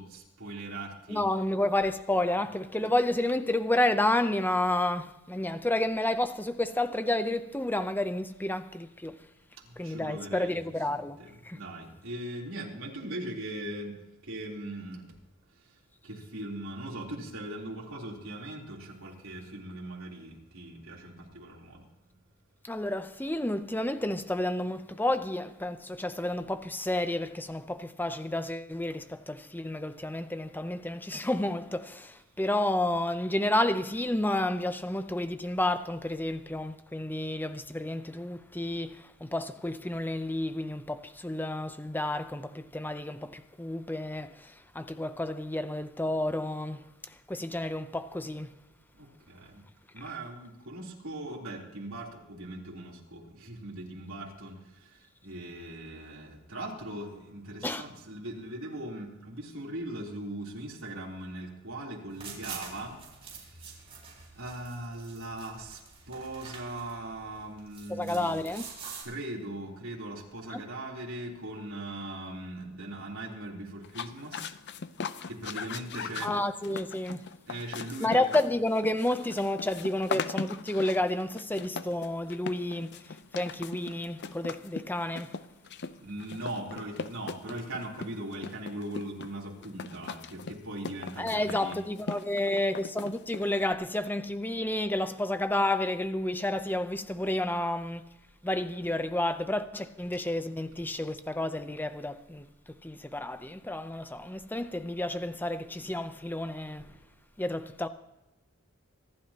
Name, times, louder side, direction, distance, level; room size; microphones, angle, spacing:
voice 1, 0.0-1.2 9.8-10.6 11.2-14.0 14.3-15.1 16.0-21.8 49.3-49.6 49.9-54.5 55.2-63.0 63.2-63.3 64.4-65.8 66.1-68.4 69.0-74.5 75.3-76.3 77.5-78.3 86.0-91.8, right 1 dB, 75° right, 3.5 m, -40 dB
voice 2, 1.1-9.2 9.8-11.2 11.4-11.6 22.6-48.5 57.6-57.8 67.9-68.7 70.5-70.6 76.2-77.3 78.0-85.4 91.2-98.0 98.4-102.5 102.8-106.9 107.4-107.9, left 1 dB, 10° left, 0.6 m, -30 dB
sound 1, 62.1-69.0, right 5 dB, 30° right, 4.1 m, -46 dB
sound 2, 73.8-93.7, left 5 dB, 55° left, 0.6 m, -40 dB
25.5 x 12.0 x 2.9 m
head